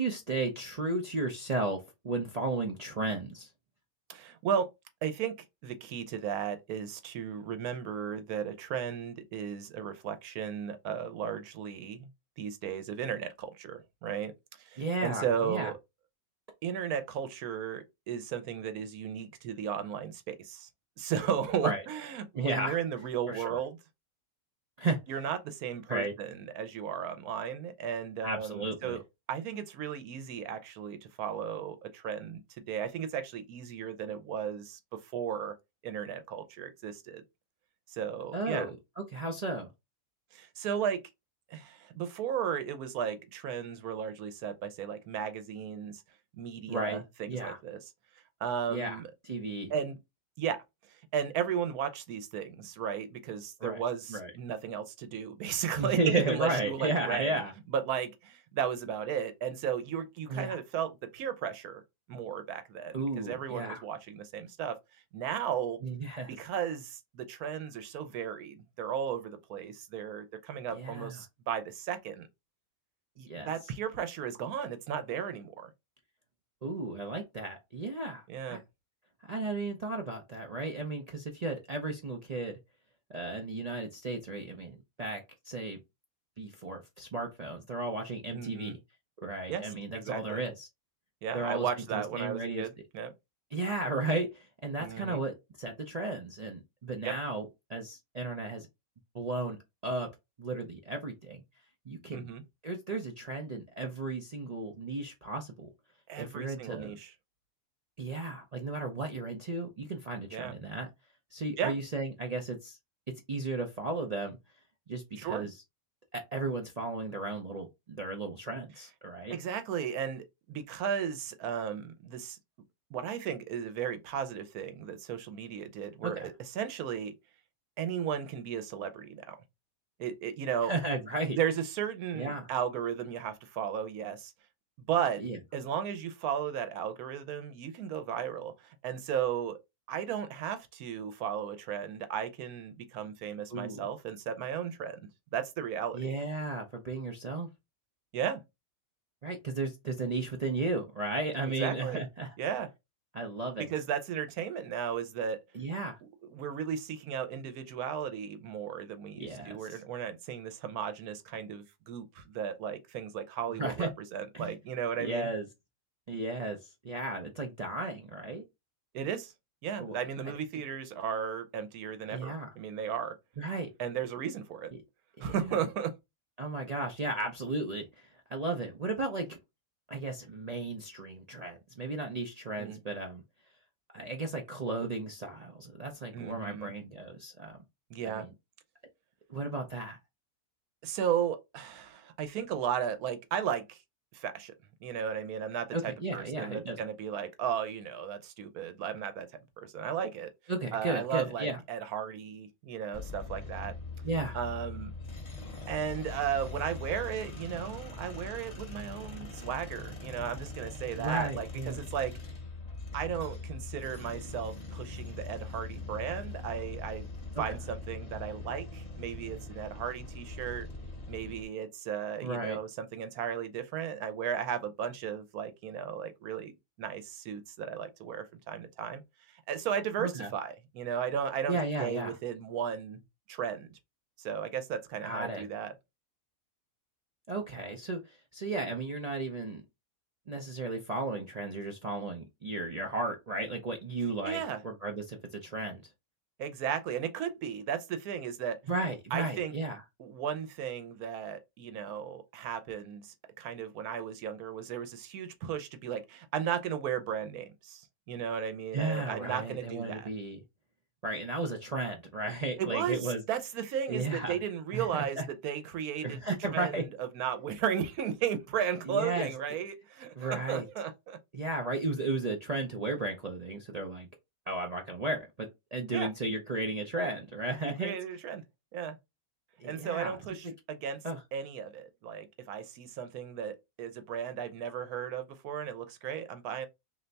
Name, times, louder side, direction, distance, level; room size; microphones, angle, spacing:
voice 1, 0.0-3.5 14.8-15.7 21.6-21.8 22.4-22.8 23.3-23.6 24.8-25.0 25.9-26.1 28.2-29.0 38.3-39.7 46.7-47.6 48.7-49.0 49.2-49.7 53.6-53.8 54.1-54.3 55.8-57.5 60.3-60.6 62.9-63.8 65.8-66.4 70.7-71.2 73.3-73.5 76.6-78.6 79.3-82.6 83.1-85.8 86.4-88.8 89.2-90.7 91.3-92.7 93.5-98.7 99.1-100.1 100.4-101.4 101.9-102.3 102.6-105.7 106.2-107.0 108.0-110.9 111.3-112.8 113.1-114.4 114.9-115.6 116.1-119.3 126.0-126.3 130.6-131.4 132.1-132.5 135.2-135.4 143.5-143.9 145.9-147.5 149.2-152.3 153.1-153.7 155.5-156.0 159.2-159.8 163.5-163.9 164.3-164.6 165.0-165.5 166.1-168.4 169.8-170.0 172.1-172.5 173.4-173.7 175.2-175.6 176.4-179.4 179.9-183.2 183.9-187.6 188.0-188.3 189.3-190.0 195.7-196.8 200.5-201.6 204.0-204.4 211.0-211.8 217.3-217.4 222.2-222.6 230.0-230.3 231.5-232.1 235.0-235.4 237.3-239.6 240.3-245.8 248.7-249.8 258.7-260.4 261.0-263.2 263.9-264.4 264.7-265.3 266.0-266.9 268.8-269.3 270.2-270.7 271.3-274.1 274.5-277.9 279.6-280.2 280.4-280.5 281.0-281.2, right 3 dB, 50° right, 0.4 m, -34 dB
voice 2, 4.1-4.7 5.0-5.3 5.6-12.1 12.4-14.3 14.6-15.8 16.6-20.7 21.0-23.8 25.1-29.0 29.3-35.5 35.8-37.2 37.9-38.7 40.3-41.0 41.5-46.0 46.4-47.8 48.4-49.1 49.7-50.0 50.4-50.6 51.1-57.3 57.7-61.8 62.1-64.8 65.1-65.8 66.3-72.3 73.2-75.7 78.3-78.6 88.3-88.8 89.5-90.4 91.2-93.1 94.8-95.2 97.0-97.1 102.1-102.4 106.1-107.1 110.3-110.5 111.6-111.7 115.2-115.5 119.3-122.4 122.9-127.1 127.8-129.4 130.0-130.7 131.4-134.3 134.9-135.2 135.5-139.6 139.9-145.0 145.3-146.1 148.1-148.4 151.6-152.0 152.4-152.7 153.6-155.4 156.3-165.3 168.9-169.3 169.6-173.2 173.8-174.7 175.2-175.9 182.6-182.8 186.1-186.7 187.9-188.3 190.8-193.8 194.1-194.5 194.8-199.3 199.6-200.3 200.7-203.7 204.3-204.9 205.7-212.1 212.9-217.0 217.4-220.6 221.1-226.5 226.8-229.0 229.3-233.0 233.3-233.7 234.2-235.7 244.2-244.6 246.4-248.6 249.1-249.5 250.0-260.1 262.6-266.2 266.5-271.2 275.9-276.1 277.6-278.4 278.7-279.0 279.6-281.0 281.3-286.7, right 8 dB, 80° right, 1.2 m, -35 dB
sound 1, 202.9-221.4, left 3 dB, 30° left, 0.8 m, -42 dB
3.3 x 2.9 x 3.9 m
omnidirectional pair, 1.6 m